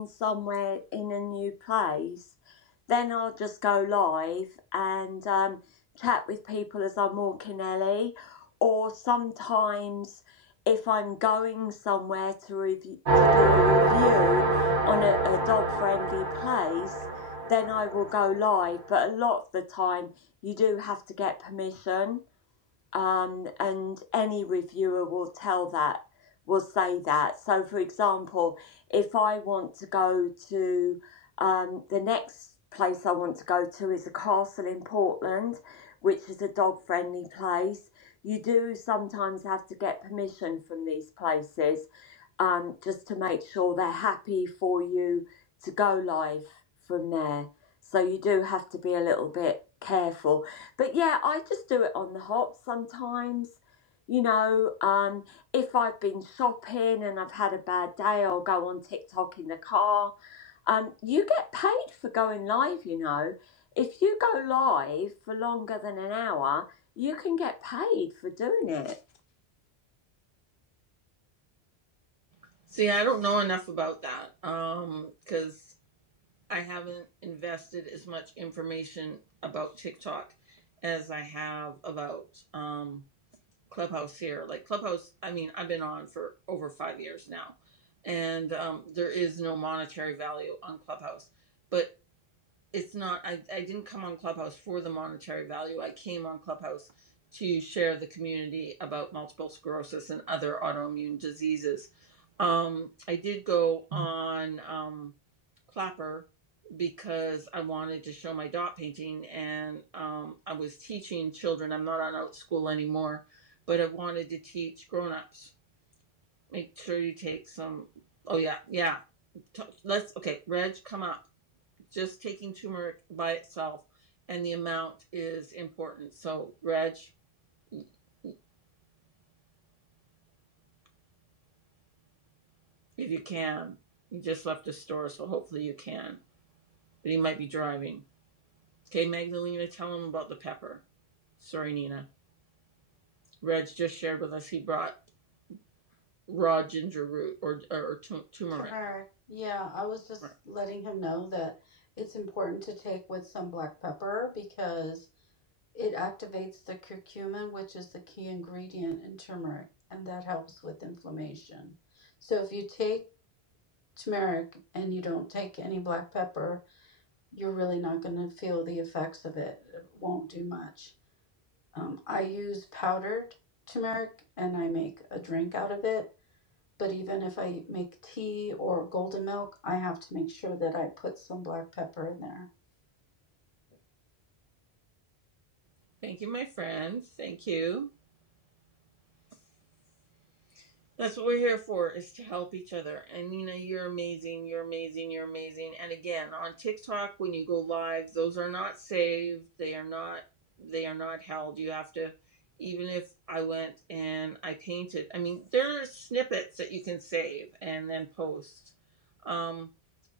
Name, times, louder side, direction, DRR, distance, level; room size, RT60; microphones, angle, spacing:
voice 1, 0.0-2.2 2.9-5.6 6.0-10.1 10.7-16.9 17.5-20.1 20.4-22.2 22.9-26.0 26.5-32.2 32.7-37.8 38.2-45.2 45.6-46.4 46.9-47.5 47.9-53.5 54.1-63.3 63.8-66.6 67.0-69.0, left 6 dB, 80° left, 8 dB, 0.9 m, -28 dB
sound 1, 13.1-18.4, right 2 dB, 80° right, 1.4 m, -24 dB
voice 2, 72.7-75.7 76.5-83.0 83.7-87.5 88.0-91.3 91.7-91.9 92.7-105.1 105.7-106.2 106.6-115.5 116.5-117.9 118.2-119.0 119.5-121.2 121.9-123.8 124.3-127.1 127.7-127.8 128.2-128.3 133.0-133.8 134.1-136.2 137.0-138.0 138.9-140.8 141.4-142.1 143.4-144.9 145.5-145.6 146.3-148.7 186.0-187.9 190.5-190.7 191.0-200.2 200.6-202.1 202.6-203.0 203.3-208.6 209.2-209.7, right 5 dB, 55° right, 5 dB, 0.4 m, -33 dB
voice 3, 148.6-151.5 152.0-155.1 155.7-161.7 162.0-163.0 164.0-164.5 164.7-166.6 167.3-170.9 171.7-173.3 173.7-174.1 174.4-176.1 176.8-182.5, left 1 dB, 55° left, 5 dB, 1.1 m, -34 dB
4.3 x 2.4 x 3.5 m, 0.29 s
omnidirectional pair, 1.1 m